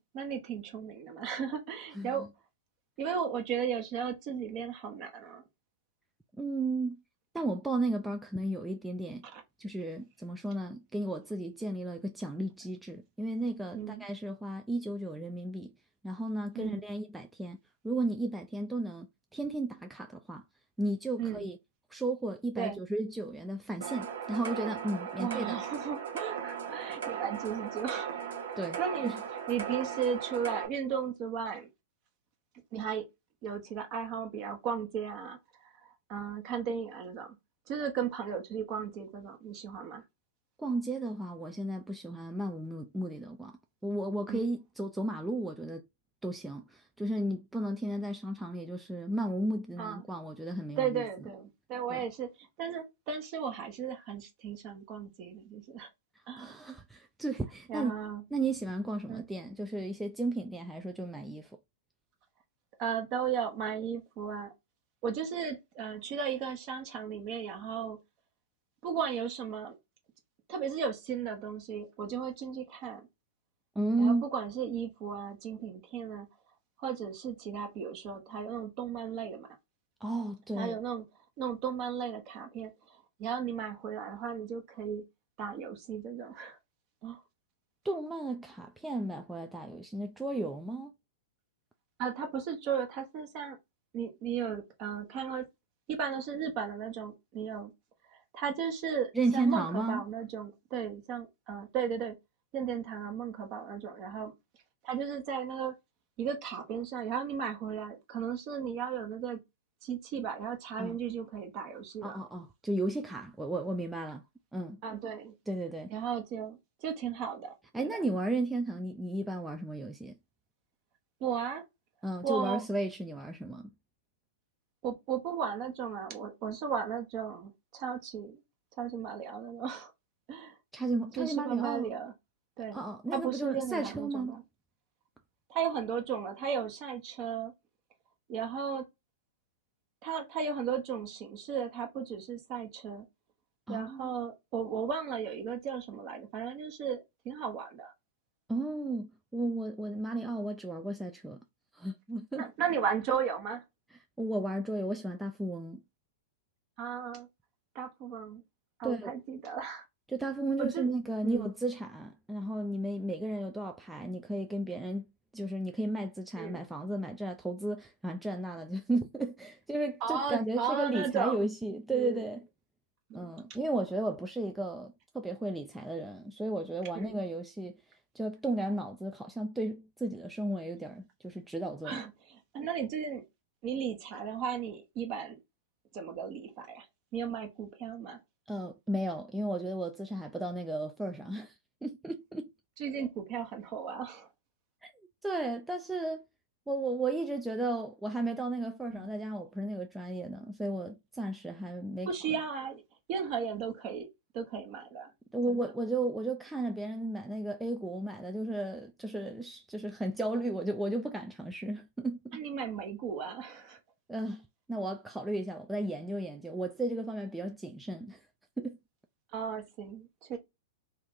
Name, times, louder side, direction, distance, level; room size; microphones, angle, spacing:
voice 1, 0.0-2.3 3.0-5.4 9.3-9.4 13.7-14.0 16.5-16.8 21.2-21.5 22.6-22.8 25.2-28.1 28.8-29.1 29.5-31.7 32.7-33.0 33.4-35.4 36.1-37.3 37.7-40.0 44.3-44.4 49.8-50.0 50.8-52.3 52.6-55.9 56.3-56.6 57.7-58.2 59.1-59.2 62.8-64.5 65.0-68.0 68.8-69.8 70.5-73.0 74.0-76.3 76.8-79.5 80.5-81.0 81.4-82.7 83.2-85.0 85.4-86.6 87.0-87.2 92.0-93.6 93.9-95.4 95.9-97.7 98.3-102.1 102.5-104.3 104.8-105.7 106.2-109.4 109.8-112.2 114.8-115.3 115.9-117.5 117.8-118.0 121.2-121.6 122.2-122.6 124.8-128.4 128.8-129.9 130.3-130.5 131.2-132.1 132.6-132.8 133.1-134.4 135.5-137.5 138.3-138.8 140.0-143.0 143.7-147.0 147.2-147.9 152.4-153.6 156.8-157.3 157.7-158.4 158.8-159.8 160.6-160.9 161.2-161.5 166.4-166.6 170.0-171.5 171.9-172.2 173.1-173.3 176.9-177.1 181.8-182.1 182.5-183.2 183.6-185.4 185.9-186.8 187.1-188.2 192.8-194.3 198.9-199.1 202.0-202.8 203.1-204.1 204.3-205.1 205.5-205.6 212.3-213.8 219.3-220.4, right 7 dB, 40° right, 1.0 m, -35 dB
voice 2, 1.9-2.3 6.4-7.0 7.3-9.2 9.6-15.7 16.0-17.6 17.8-19.1 19.3-20.4 20.8-21.6 21.9-25.6 28.6-28.8 29.0-29.2 40.6-45.8 46.2-51.0 51.9-52.1 56.4-57.9 58.3-61.5 73.8-74.3 80.0-80.8 87.8-90.9 99.1-100.0 110.8-111.0 112.0-114.2 114.5-114.8 115.5-115.9 117.7-120.2 122.0-123.7 130.7-131.9 132.7-134.4 143.7-144.1 148.5-151.4 151.7-152.5 153.9-155.8 158.8-159.2 160.1-165.1 165.3-172.5 173.1-177.8 178.1-182.0 188.5-191.5 191.8-192.5 194.8-194.9 195.2-196.2 196.7-202.1 205.3-212.4 214.1-214.4 214.7-218.2 218.6-218.8, right 2 dB, 5° right, 0.4 m, -34 dB
sound 1, 23.8-30.7, right 8 dB, 70° right, 0.8 m, -37 dB
2.8 x 2.6 x 3.5 m
figure-of-eight pair, 105°, 0 cm